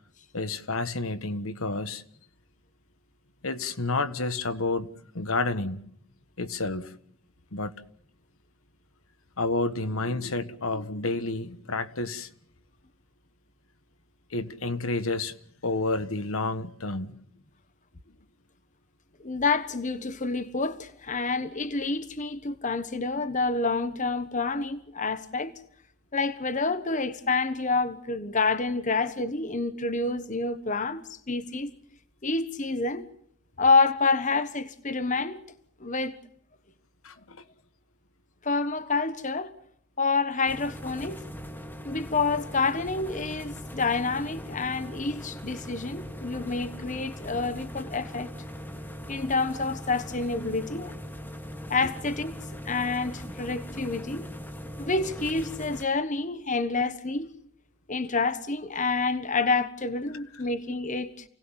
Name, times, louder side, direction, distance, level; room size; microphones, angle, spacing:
voice 1, 0.3-2.0 3.4-4.9 5.1-5.8 6.4-6.9 7.5-7.7 9.4-12.3 14.3-15.3 15.6-17.1 37.0-37.4, left 3 dB, 75° left, 1.5 m, -30 dB
voice 2, 19.2-25.5 26.1-31.7 32.2-33.1 33.6-35.4 35.8-36.1 38.4-39.5 40.0-41.2 41.8-48.3 49.1-50.9 51.7-54.3 54.8-57.3 57.9-61.2, left 3 dB, 35° left, 1.2 m, -28 dB
sound 1, 40.5-55.8, equal, 10° left, 1.6 m, -40 dB
29.0 x 18.5 x 7.3 m
head